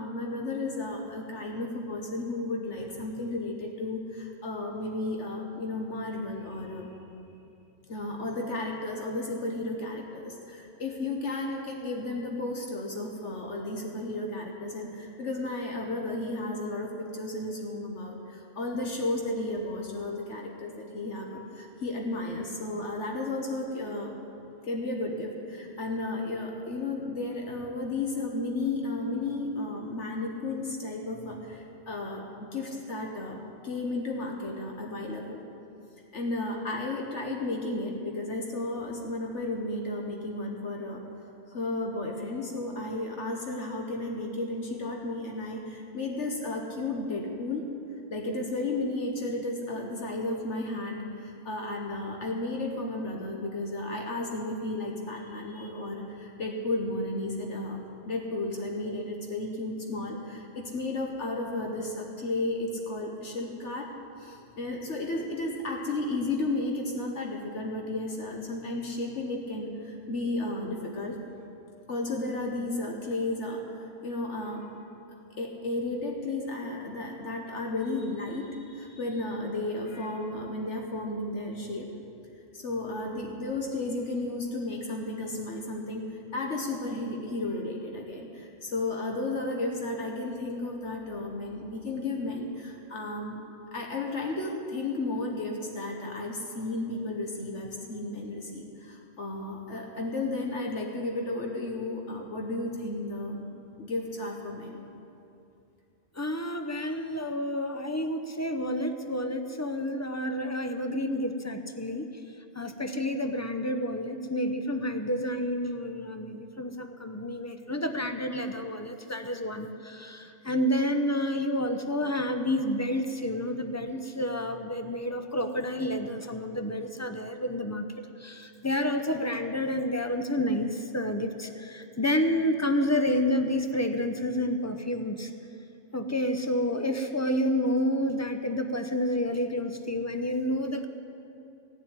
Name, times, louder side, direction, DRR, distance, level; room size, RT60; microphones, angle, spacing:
voice 1, 0.0-6.9 7.9-24.1 24.6-33.4 33.6-35.4 36.1-41.0 41.5-47.6 48.1-63.9 64.2-71.2 71.9-74.7 75.4-81.9 82.5-93.4 93.7-103.4 103.8-104.8, left 2 dB, 65° left, 1 dB, 1.6 m, -33 dB
voice 2, 106.1-112.1 112.5-127.9 128.2-135.3 135.9-140.9, left 1 dB, 15° left, 6 dB, 0.6 m, -29 dB
15.0 x 7.4 x 9.8 m, 2.6 s
omnidirectional pair, 1.3 m